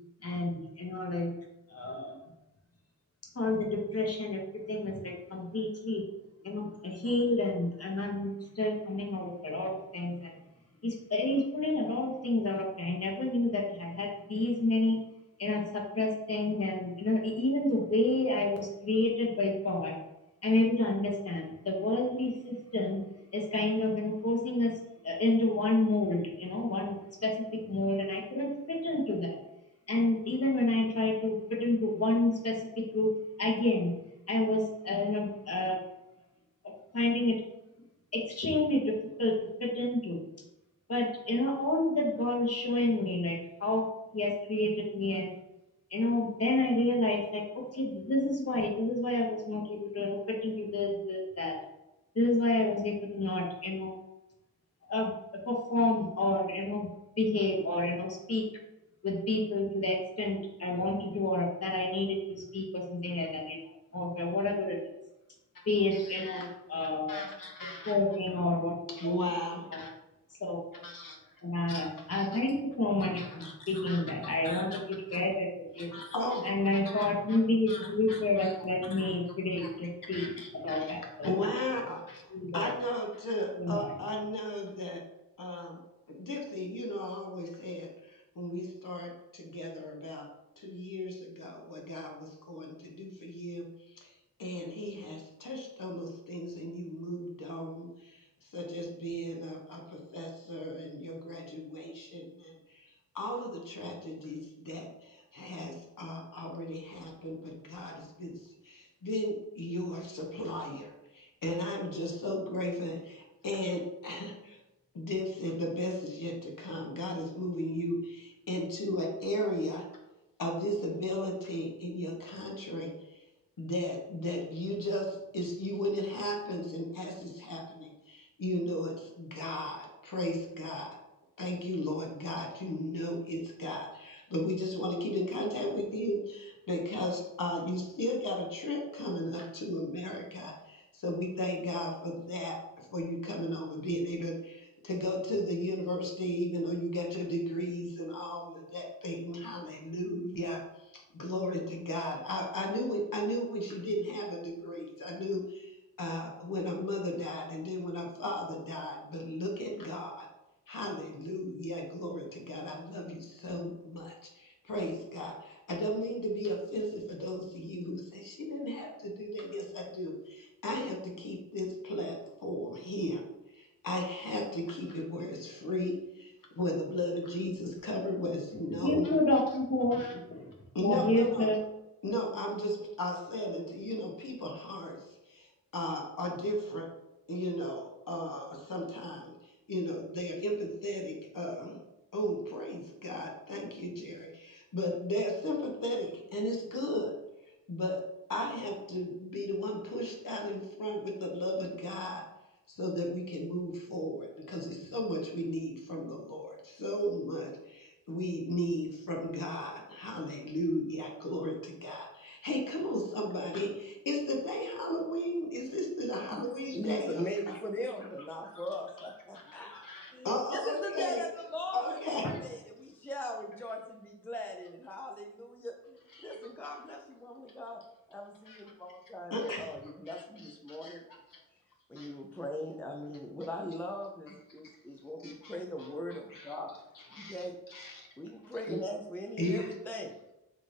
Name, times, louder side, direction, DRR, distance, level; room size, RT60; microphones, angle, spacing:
voice 1, 0.2-1.3 1.7-2.2 3.3-6.0 6.4-10.3 10.8-15.0 15.4-20.0 20.4-24.7 25.0-29.4 29.9-33.1 33.4-33.9 34.3-35.8 36.9-37.4 38.1-38.9 39.2-39.3 39.6-40.2 40.9-43.9 44.1-45.3 45.9-51.5 52.1-54.0 54.9-55.1 55.5-56.9 57.2-58.4 59.0-63.6 63.9-64.8 65.7-67.2 67.8-68.9 69.7-69.8 70.4-70.6 71.4-75.9 76.4-81.3 82.3-82.7 83.6-83.9 178.8-180.5 180.8-181.5, left 2 dB, 40° left, 0 dB, 1.1 m, -30 dB
voice 2, 65.5-66.5 67.1-67.9 68.9-69.9 70.8-71.2 71.7-72.3 73.0-74.8 75.1-75.2 75.8-77.4 77.7-78.5 78.9-79.1 79.6-79.7 80.0-82.2 82.5-85.0 85.4-85.8 86.1-90.3 90.6-94.1 94.4-114.6 114.9-119.9 120.4-123.2 123.6-130.9 131.4-150.6 150.9-160.3 160.7-173.2 173.5-179.1 179.9-180.1 180.7-181.5 182.0-186.9 187.3-191.8 192.1-197.2 197.7-202.3 202.7-217.5 218.5-218.6 219.0-219.1 219.5-221.2 221.7-222.4 226.1-226.3 228.5-228.6 229.3-229.7 230.7-231.0 232.0-232.1 235.2-235.5 235.8-235.9 236.3-236.5 237.1-237.4 237.7-238.1 239.4-239.7, left 1 dB, 60° left, 1 dB, 0.9 m, -36 dB
voice 3, 216.3-227.8 228.1-231.0 231.9-236.8 237.1-237.6 238.2-240.1, left 1 dB, 5° left, 1 dB, 0.5 m, -40 dB
3.6 x 2.6 x 3.2 m, 0.93 s
cardioid pair, 50°, 38 cm